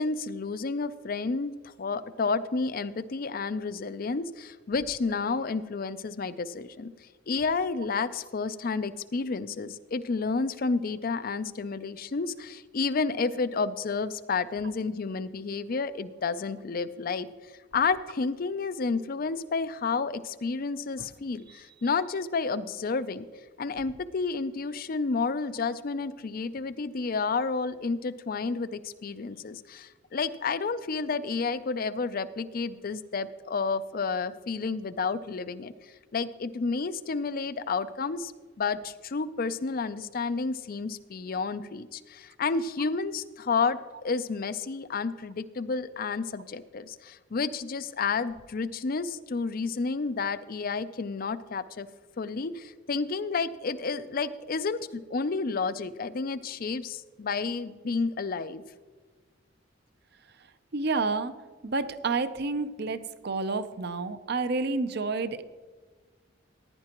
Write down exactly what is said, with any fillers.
Since losing a friend taught taught me empathy and resilience, which now influences my decision. A I lacks first hand experiences. It learns from data and stimulations. Even if it observes patterns in human behavior, it doesn't live life. Our thinking is influenced by how experiences feel, not just by observing. And empathy, intuition, moral judgment, and creativity, they are all intertwined with experiences. Like, I don't feel that AI could ever replicate this depth of uh, feeling without living it. Like, it may stimulate outcomes, but true personal understanding seems beyond reach. And humans thought is messy, unpredictable, and subjective, which just add richness to reasoning that AI cannot capture fully. Thinking like it is like isn't only logic. I think it shapes by being alive. Yeah, but I think let's call off now. I really enjoyed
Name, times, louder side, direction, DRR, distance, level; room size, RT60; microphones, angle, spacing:
voice 1, 0.0-6.9 7.3-17.3 17.7-23.3 23.6-35.7 36.1-38.3 38.6-43.8 44.0-51.9 52.2-58.6, left 4 dB, 50° left, 14 dB, 0.5 m, -30 dB
voice 2, 60.7-61.3 61.6-65.4, right 3 dB, 55° right, 11 dB, 0.7 m, -29 dB
15.0 x 10.5 x 3.0 m, 1.4 s
head